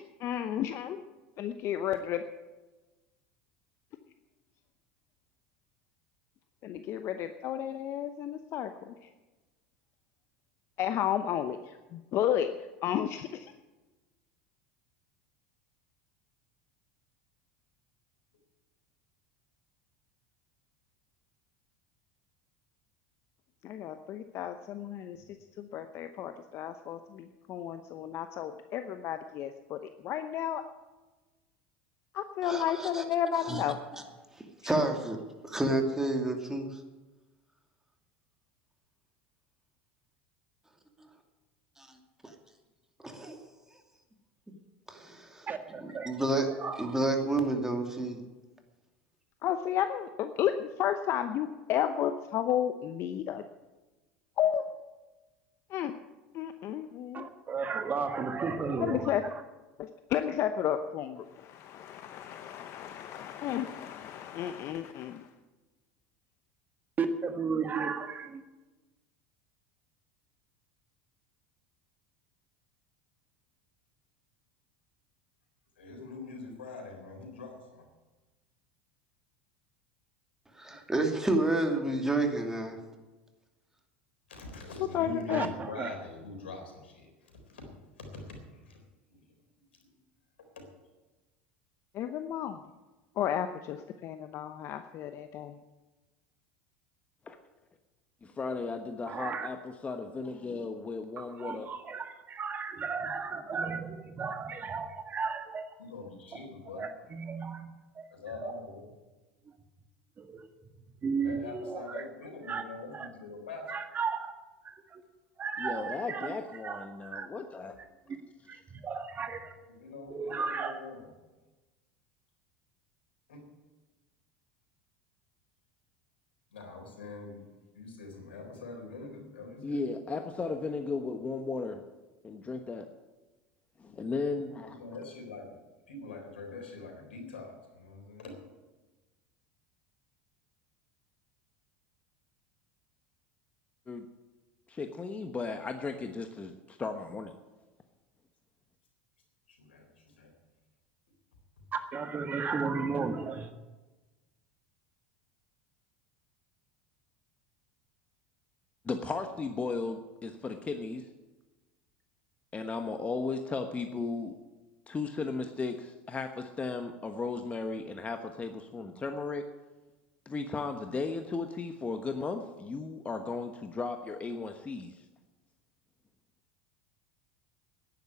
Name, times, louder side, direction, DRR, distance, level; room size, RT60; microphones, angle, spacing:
voice 1, 0.0-1.0 1.4-2.2 6.6-9.1 10.8-13.5 23.6-30.6 32.1-33.8 34.6-34.7 49.4-53.4 54.4-54.7 55.7-55.9 56.3-57.3 58.8-59.2 59.8-65.3 84.9-85.5 91.9-92.6 93.2-95.6, left 10 dB, 50° left, 9 dB, 0.8 m, -32 dB
voice 2, 32.4-33.0 33.5-33.6 34.6-35.2 35.4-36.8 41.8-41.9 42.2-42.3 43.0-43.4 44.9-45.5 45.8-46.5 46.8-48.2 80.6-82.8, right 2 dB, 10° right, 3 dB, 2.7 m, -30 dB
voice 3, 45.5-46.1 46.6-47.0 57.1-59.1 67.0-68.4 85.3-85.9 99.1-99.5 101.2-105.6 106.3-106.4 106.7-108.1 108.4-108.5 110.2-110.5 111.0-112.0 112.5-112.6 112.9-113.1 113.7-114.3 114.6-115.0 115.4-116.4 116.6-117.3 118.2-119.5 120.1-120.8 151.9-153.5, right 5 dB, 30° right, 8 dB, 1.7 m, -34 dB
voice 4, 75.8-77.9 84.3-87.7 88.0-88.8 89.1-89.3 89.8-90.0 90.4-90.7 105.8-106.9 108.1-108.9 111.2-113.8 119.8-121.1 123.3-123.4 126.5-127.4 127.7-129.8 134.7-135.5 135.9-138.4 149.5-150.3, left 3 dB, 90° left, 3 dB, 3.9 m, -44 dB
voice 5, 98.2-101.7 115.6-117.8 129.6-131.8 132.2-132.9 133.8-134.8 143.9-144.1 144.7-147.3 158.8-161.1 162.5-164.3 164.9-169.4 170.2-175.0, left 4 dB, 25° left, 6 dB, 1.2 m, -35 dB
10.5 x 10.0 x 9.9 m, 1.2 s
hypercardioid pair, 90°, 6 cm